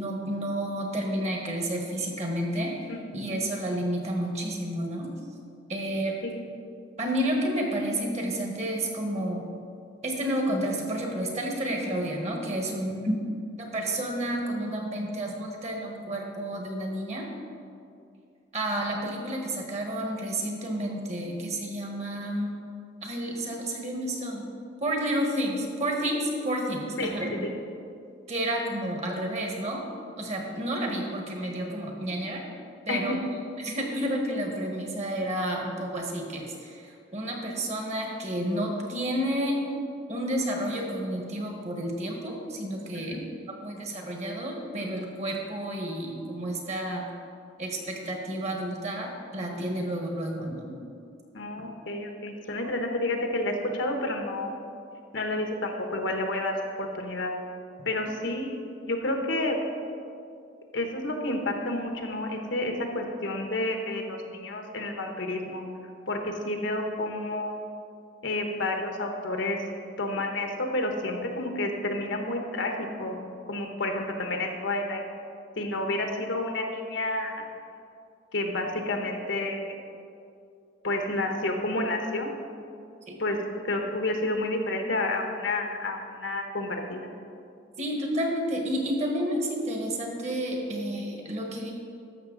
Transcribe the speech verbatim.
no no termina de crecer físicamente, Ujú. y eso la limita muchísimo, ¿no? Eh, Sí. a mí lo que me parece interesante es como este nuevo contraste, por ejemplo, está la historia de Claudia, ¿no? Que es un Ujú. una persona con una mente adulta en un cuerpo de una niña, a la película que sacaron recientemente que se llama, ay, sa salió en esto, Poor Little Things, Poor Things, Poor Things, Sí, ajá, sí, sí. que era como al revés, ¿no? O sea, no la vi porque me dio como ñáñara, pero creo que la premisa era un poco así, que es una persona que no tiene un desarrollo cognitivo por el tiempo, sino que Ujú. va muy desarrollado, pero el cuerpo y como esta expectativa adulta la tiene luego, luego, ¿no? Ah, okey, okey. Suena interesante, fíjate que la he escuchado, pero no no la he visto tampoco, igual le voy a dar su oportunidad. Pero sí, yo creo que eso es lo que impacta mucho, ¿no? Ese esa cuestión de de los niños en el vampirismo, porque sí veo cómo, eh, varios autores toman esto, pero siempre como que termina muy trágico, como por ejemplo también en Twilight. Si no hubiera sido una niña que básicamente, pues, nació como nació, Sí. pues, creo que hubiera sido muy diferente a a una a una convertida. Sí, totalmente. Y y también es interesante, eh, lo que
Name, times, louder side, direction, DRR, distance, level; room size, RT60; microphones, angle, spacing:
voice 1, 0.0-5.1 5.7-6.1 7.0-9.4 10.0-13.2 13.6-17.3 18.5-22.5 23.0-24.5 24.8-27.5 28.3-29.8 30.2-32.4 32.9-33.2 33.6-39.6 40.1-43.1 43.6-47.1 47.6-50.7 83.1-83.2 87.8-91.7, right 1 dB, 35° right, 1 dB, 1.4 m, -30 dB
voice 2, 2.9-3.5 6.2-6.4 12.9-13.0 27.0-27.1 27.4-27.5 32.9-33.2 42.9-43.2 51.3-54.6 55.1-56.5 56.8-57.3 57.8-58.6 58.8-59.6 60.7-65.6 66.1-67.6 68.2-69.6 70.0-72.7 73.0-73.2 73.5-75.0 75.6-77.4 78.3-79.7 80.8-82.3 83.2-83.4 83.7-87.1, left 2 dB, 80° left, 3 dB, 1.1 m, -30 dB
12.5 x 6.6 x 3.9 m, 2.4 s
head